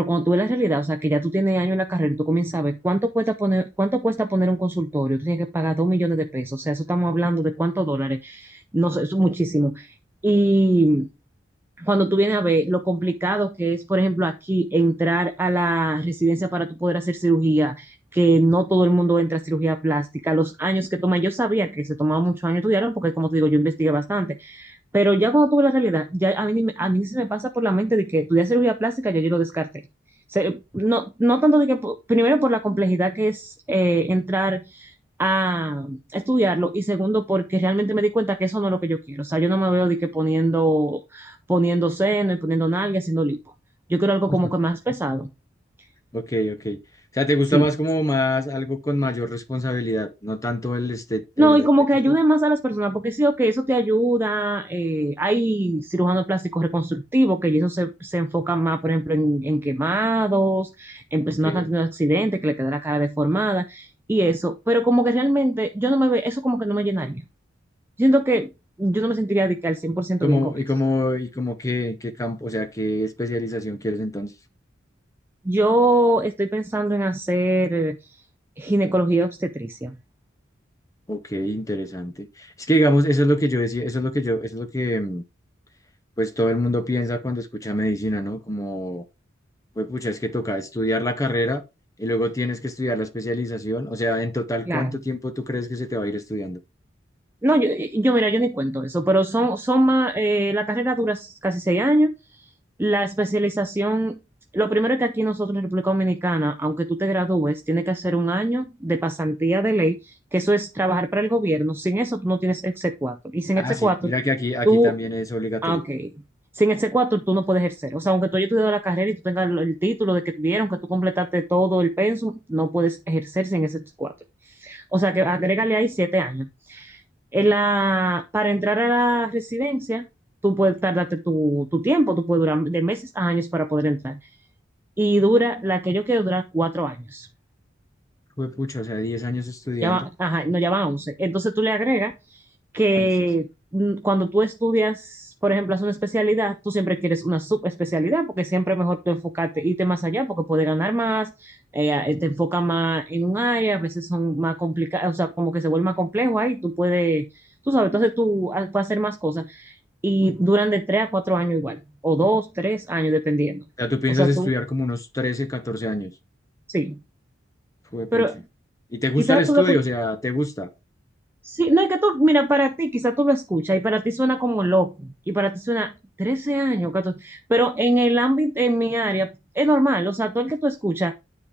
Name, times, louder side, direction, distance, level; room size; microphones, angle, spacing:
voice 1, 0.0-9.9 10.2-11.1 11.8-29.7 30.3-34.9 35.2-43.4 43.9-45.3 47.5-47.7 51.4-67.2 68.0-68.5 68.8-70.5 75.4-78.0 78.6-80.0 94.7-95.0 97.4-102.1 102.8-104.2 104.5-114.1 114.7-114.9 115.6-116.1 116.5-124.1 124.5-127.0 127.3-130.1 130.4-134.2 135.0-137.3 139.8-142.4 142.7-143.4 143.7-157.3 157.6-159.8 160.0-163.6 164.1-164.5 166.7-167.0 168.1-168.4 169.2-169.8 171.4-175.9 176.2-181.1, right 1 dB, 10° right, 0.4 m, -22 dB
voice 2, 46.1-46.8 47.1-51.7 52.1-52.2 61.4-61.6 70.2-74.3 81.1-85.2 86.2-89.0 89.8-91.6 92.0-96.6 113.6-115.8 138.4-140.1 142.9-143.1 163.8-166.1 167.9-168.2 168.9-170.7, left 1 dB, 15° left, 0.8 m, -25 dB
9.5 x 3.6 x 4.9 m
head